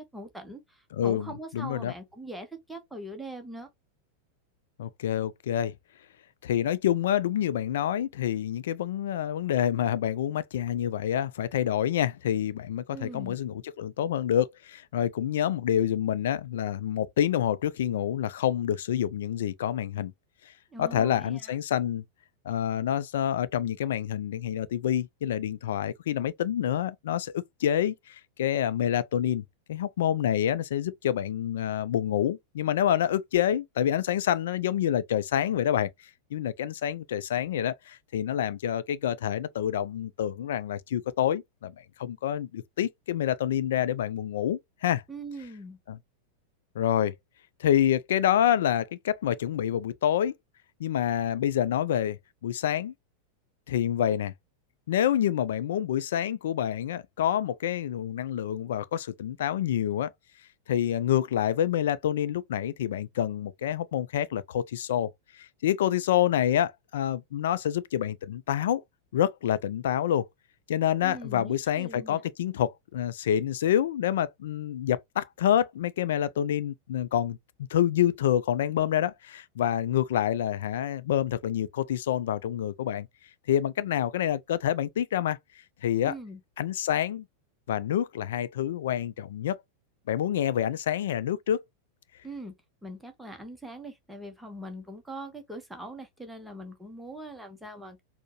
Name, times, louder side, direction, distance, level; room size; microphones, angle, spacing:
voice 1, 0.0-3.7 12.9-13.4 20.7-21.6 45.1-45.8 71.0-72.2 86.0-86.4 92.2-92.5 92.8-98.0, right 1 dB, 5° right, 0.7 m, -41 dB
voice 2, 0.9-1.9 4.8-5.7 6.4-20.1 20.8-22.0 22.5-35.9 36.3-45.0 45.9-46.0 46.8-47.1 47.6-50.3 50.8-52.9 53.7-54.3 54.9-60.1 60.7-68.8 69.1-70.3 70.7-77.4 77.7-83.1 83.5-85.4 85.8-86.1 86.6-87.3 87.7-89.6 90.1-91.6, left 10 dB, 60° left, 0.3 m, -27 dB
4.2 x 2.0 x 2.8 m
figure-of-eight pair, 90°, 0 cm